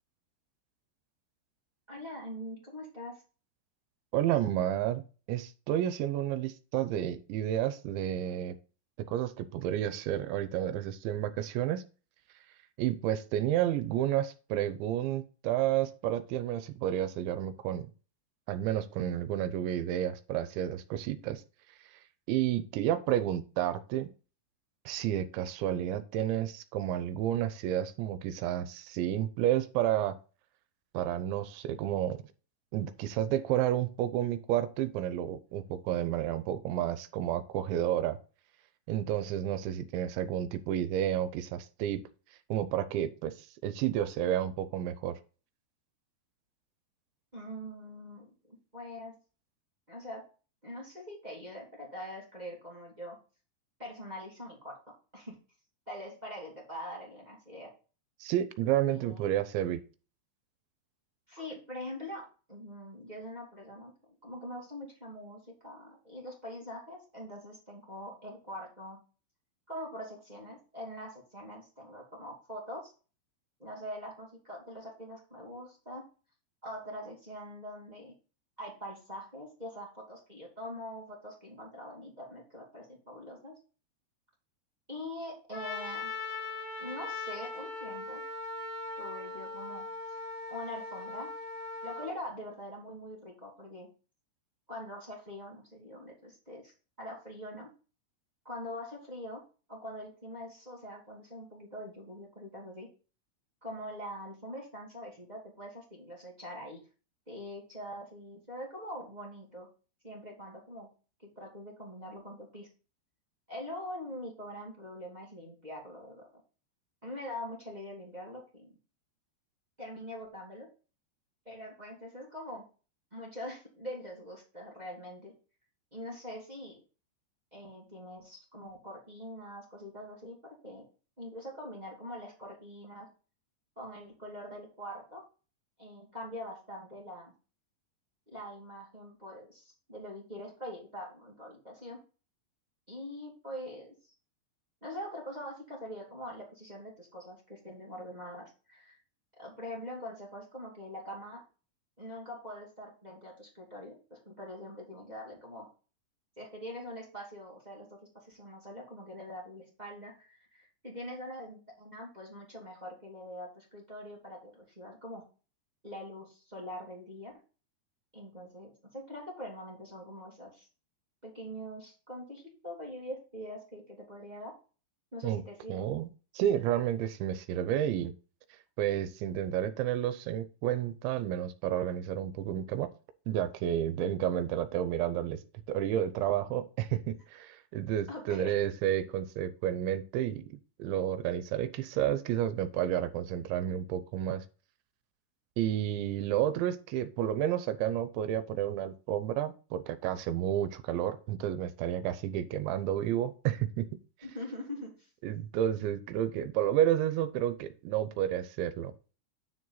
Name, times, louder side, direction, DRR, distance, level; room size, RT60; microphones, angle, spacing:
voice 1, 1.9-3.2 47.3-49.1 49.9-50.2 50.6-53.2 53.8-54.8 55.1-55.4 55.9-57.7 58.9-59.2 61.3-63.9 64.2-69.0 69.7-72.9 73.6-76.0 76.6-78.1 78.6-83.5 84.9-86.1 86.8-88.2 89.0-91.3 91.8-93.9 94.7-97.7 98.4-99.4 99.7-102.9 103.6-106.8 107.3-109.7 110.0-110.9 111.2-112.7 113.5-116.3 117.0-118.8 119.8-120.7 121.4-122.6 123.1-125.3 125.9-126.8 127.5-130.8 131.2-133.1 133.8-135.2 135.8-137.3 138.3-142.0 142.9-144.1 144.8-149.0 149.4-151.4 152.0-155.7 156.4-165.2 165.8-167.4 168.1-170.7 171.2-174.6 175.1-175.9 188.1-188.6 204.2-205.1, equal, 15° right, -2 dB, 1.8 m, -43 dB
voice 2, 4.1-8.6 9.1-11.8 12.8-17.9 18.5-21.4 22.3-24.1 24.9-30.2 30.9-32.2 32.7-38.2 38.9-42.0 42.5-43.3 43.6-45.1 58.2-59.8 175.2-175.4 175.7-176.1 176.3-178.1 178.8-182.9 183.3-185.4 185.7-190.5 190.8-194.4 195.6-203.9 205.2-208.9, right 11 dB, 85° right, 12 dB, 3.1 m, -31 dB
Trumpet, 85.5-92.1, left 3 dB, 85° left, 5.9 m, -39 dB
9.9 x 5.1 x 4.1 m, 0.34 s
omnidirectional pair, 5.2 m